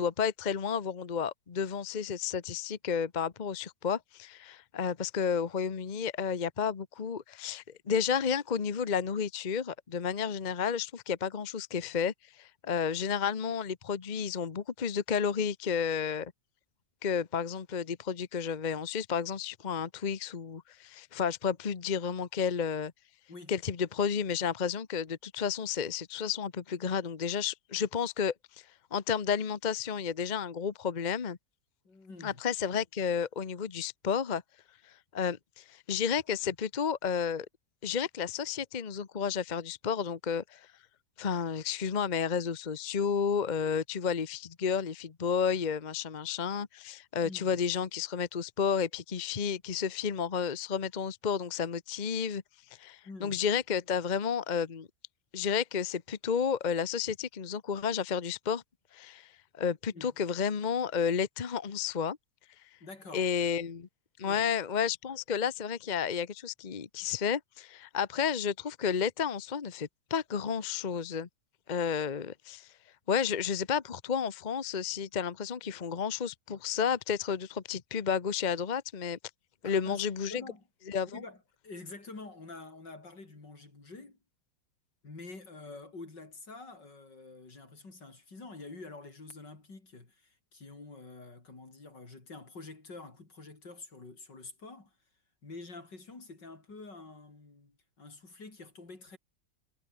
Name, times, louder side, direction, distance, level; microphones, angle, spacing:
voice 1, 0.0-16.3 17.0-22.9 23.5-28.3 28.9-31.4 32.2-34.4 35.1-37.5 37.8-40.7 41.2-52.4 52.8-54.9 55.3-58.6 58.9-59.3 59.6-62.2 63.1-63.9 64.2-71.3 71.7-72.7 73.1-79.2 79.6-80.4 80.9-81.1, left 7 dB, 30° left, 0.9 m, -31 dB
voice 2, 31.8-32.4 47.2-47.6 53.0-53.4 59.9-60.1 62.8-63.3 64.2-64.4 79.6-80.6 81.1-84.2 85.0-95.0 95.4-99.2, left 3 dB, 80° left, 5.6 m, -47 dB
omnidirectional pair, 1.9 m